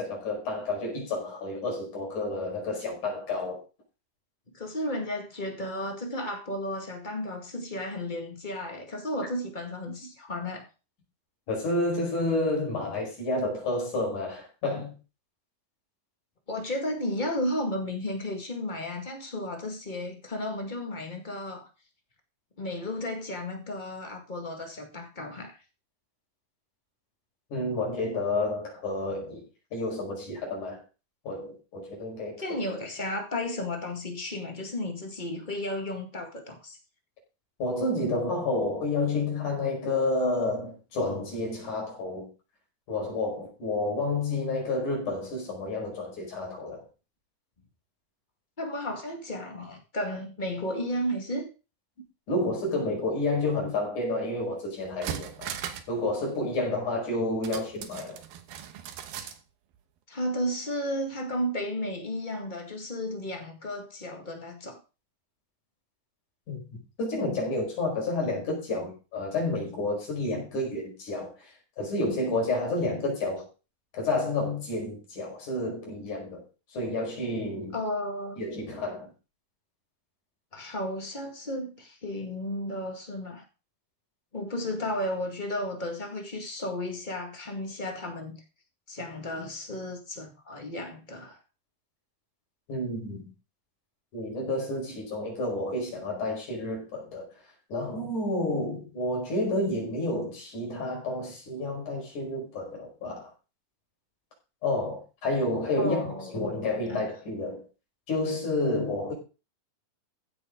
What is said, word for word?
小个蛋糕，就一整盒有二十多个的那个小蛋糕。可是人家觉得这个阿波罗小蛋糕吃起来很廉价诶，可是我自己本身很喜欢诶。可是就是马来西亚的特色嘛。我觉得你要的话，我们明天可以去买啊。这样除了这些，可能我们就买那个美露再加那个阿波罗的小蛋糕哈。嗯，我觉得可以。还有什么其他的吗？我我觉得应该可以。这样你有想要带什么东西去吗？就是你自己会要用到的东西。我自己的话哦，我会要去看那个转接插头，我我我忘记那个日本是什么样的转接插头了。他们好像讲跟美国一样，还是如果是跟美国一样就很方便了，因为我之前还没有买。如果是不一样的话，就要去买了。它的是它跟北美一样的，就是两个角的那种。嗯，是这样讲没有错啊，可是它两个角，呃，在美国是两个圆角，可是有些国家它是两个角，可是它是那种尖角，是不一样的，所以要去呃，也去看。好像是平的，是吗？我不知道诶，我觉得我等下会去搜一下，看一下他们讲的是怎么样的。嗯，你这个是其中一个我会想要带去日本的，然后我觉得也没有其他东西要带去日本了吧？哦，还有还有一样东西我应哦，该会带去的，就是我会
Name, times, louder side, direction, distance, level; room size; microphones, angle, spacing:
voice 1, 0.0-3.6 11.5-14.9 27.5-29.4 29.7-30.8 31.2-32.6 37.6-42.3 42.9-46.9 52.3-55.5 55.9-58.2 66.5-71.3 71.8-73.5 73.9-76.4 76.7-77.8 78.4-79.1 92.7-93.3 94.1-97.3 97.7-103.3 104.6-107.6 108.1-109.1, left 2 dB, 55° left, 6.3 m, -30 dB
voice 2, 4.5-10.7 16.5-21.7 22.6-25.6 32.4-36.8 48.6-51.5 60.1-64.8 77.7-78.4 80.5-83.4 84.3-88.4 88.9-91.4 105.8-106.3 106.9-107.0, left 1 dB, 25° left, 1.0 m, -33 dB
sound 1, 54.4-54.5 54.8-56.0 56.2-56.3 57.4-59.4 59.7-59.8, right 9 dB, 80° right, 3.0 m, -38 dB
15.5 x 8.5 x 3.8 m
omnidirectional pair, 4.1 m